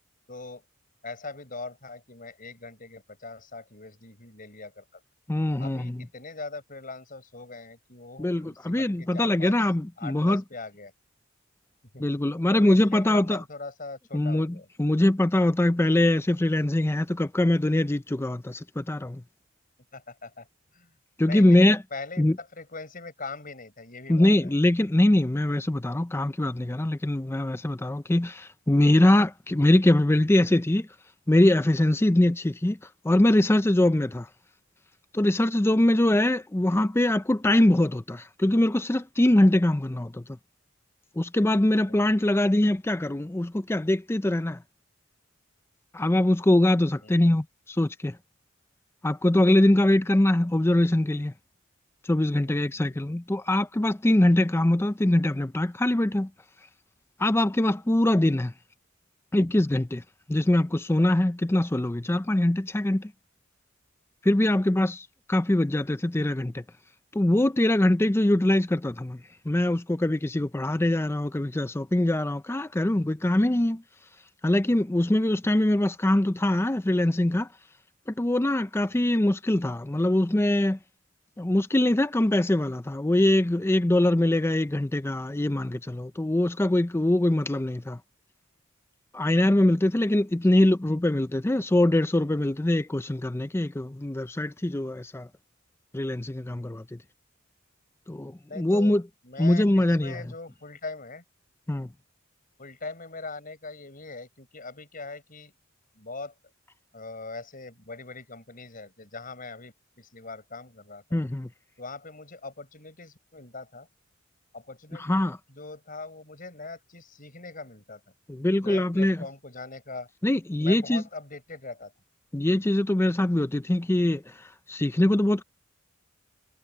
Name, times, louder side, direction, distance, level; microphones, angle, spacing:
voice 1, 0.3-0.6 1.0-5.0 5.6-9.5 10.0-10.9 11.9-12.1 12.5-14.7 19.9-20.5 20.7-20.9 21.2-24.5 47.0-47.3 49.4-49.7 52.4-53.0 78.8-79.0 98.5-101.2 102.6-105.5 105.9-106.3 106.9-111.2 111.8-113.9 114.5-118.0 118.6-120.1 120.6-121.9, left 3 dB, 45° left, 7.4 m, -41 dB
voice 2, 5.3-6.0 8.2-10.4 12.0-13.4 14.1-19.2 21.2-21.8 22.2-22.4 24.1-30.9 31.3-32.8 33.0-34.3 35.1-40.2 41.2-44.6 45.9-48.2 49.0-51.3 52.0-56.3 57.2-58.5 59.3-60.0 60.3-63.1 64.2-66.6 67.1-69.2 69.5-73.8 74.4-77.5 78.2-80.8 81.4-88.0 89.1-95.3 95.9-97.0 98.1-99.0 99.4-100.2 101.7-101.9 111.1-111.5 115.0-115.4 118.3-119.2 120.2-121.0 122.3-125.4, left 1 dB, 10° left, 0.5 m, -23 dB
head